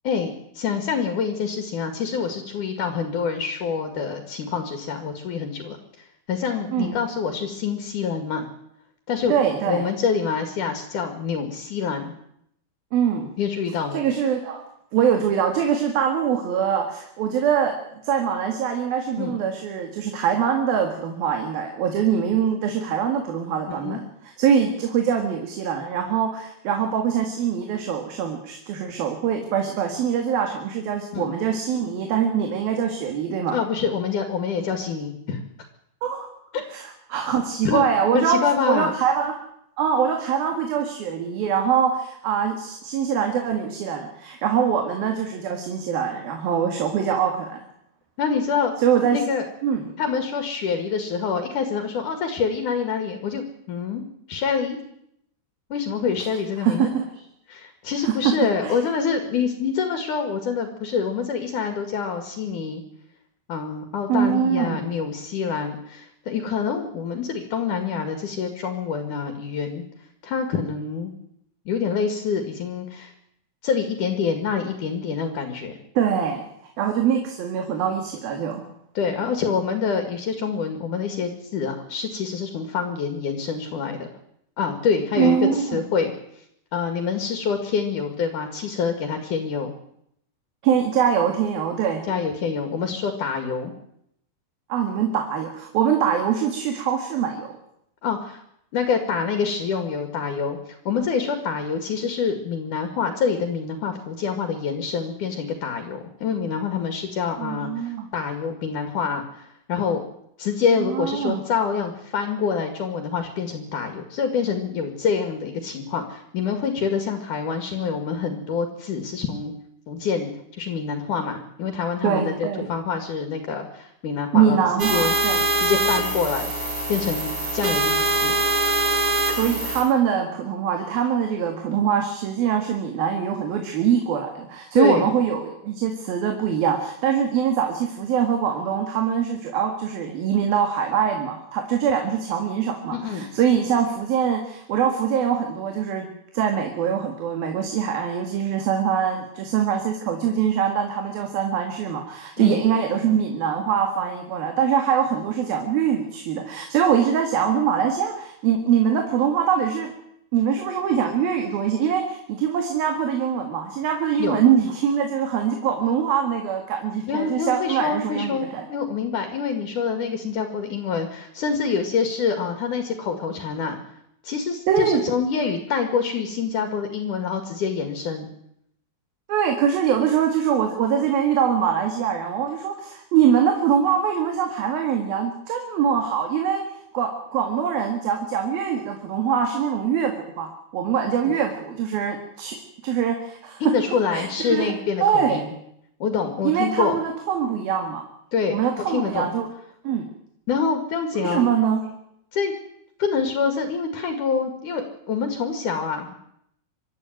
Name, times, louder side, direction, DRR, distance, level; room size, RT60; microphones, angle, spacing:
voice 1, 0.0-8.5 9.1-9.4 9.7-12.1 13.4-14.0 19.1-19.4 23.7-24.0 31.1-31.3 33.5-35.4 36.5-36.6 37.6-37.9 38.1-38.9 48.2-48.7 49.1-49.4 50.0-54.0 54.3-54.8 55.7-56.9 57.5-62.8 63.5-69.8 70.2-71.1 71.7-73.1 73.6-75.8 78.9-84.1 84.6-86.4 86.7-89.7 92.1-93.7 98.0-98.4 98.7-110.0 110.4-119.5 119.9-124.6 124.9-125.1 125.6-126.5 126.9-128.4 134.7-135.1 142.9-143.2 152.4-152.6 164.2-164.4 167.1-173.8 174.2-178.3 191.2-191.3 193.6-195.5 196.0-197.0 198.3-198.6 198.9-199.3 200.5-201.5 202.3-202.5 203.0-206.2, left 6 dB, 55° left, 7 dB, 3.2 m, -26 dB
voice 2, 9.3-9.9 12.9-13.3 13.9-14.6 14.9-17.8 18.0-24.0 24.4-33.6 36.0-36.3 36.7-39.3 39.8-47.6 48.8-49.2 49.6-49.8 56.6-57.1 58.0-58.1 58.6-58.7 64.1-64.8 76.0-76.4 76.8-78.6 85.2-85.8 90.6-92.0 94.7-97.5 107.4-108.1 110.8-111.4 122.0-122.7 124.3-125.4 129.3-146.1 146.3-159.9 160.3-168.7 174.7-175.0 179.3-186.6 186.9-192.6 192.8-193.6 194.1-194.7 195.0-195.4 196.4-198.0 198.5-199.5 199.8-200.1 201.1-201.8, right 8 dB, 70° right, 4 dB, 3.7 m, -23 dB
sound 1, 124.8-129.8, right 2 dB, 50° right, 6.7 m, -23 dB
25.0 x 12.5 x 9.3 m, 0.74 s
omnidirectional pair, 4.6 m